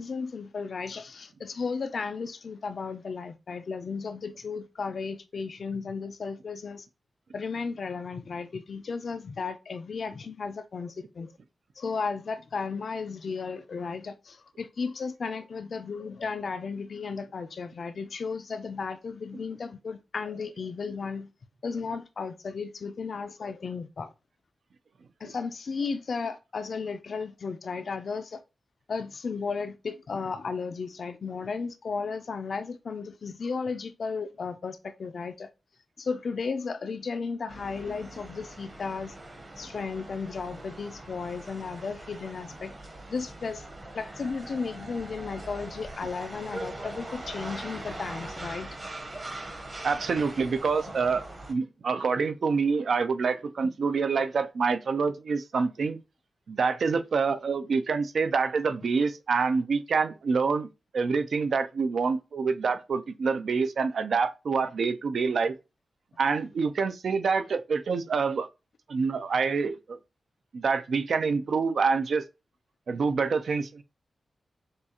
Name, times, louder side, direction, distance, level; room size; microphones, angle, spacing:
voice 1, 0.0-6.9 7.3-11.3 11.8-21.3 21.6-24.1 25.2-28.4 28.9-35.5 36.0-39.1 39.6-42.7 43.1-43.6 43.9-48.7, left 5 dB, 60° left, 0.5 m, -34 dB
sound 1, 37.5-51.5, right 1 dB, 30° right, 1.0 m, -42 dB
voice 2, 49.8-56.0 56.5-60.7 60.9-65.5 66.2-68.5 68.9-70.0 70.5-72.2 72.9-73.8, right 5 dB, 70° right, 0.5 m, -26 dB
6.5 x 2.4 x 2.8 m
wide cardioid pair, 125°, 0 cm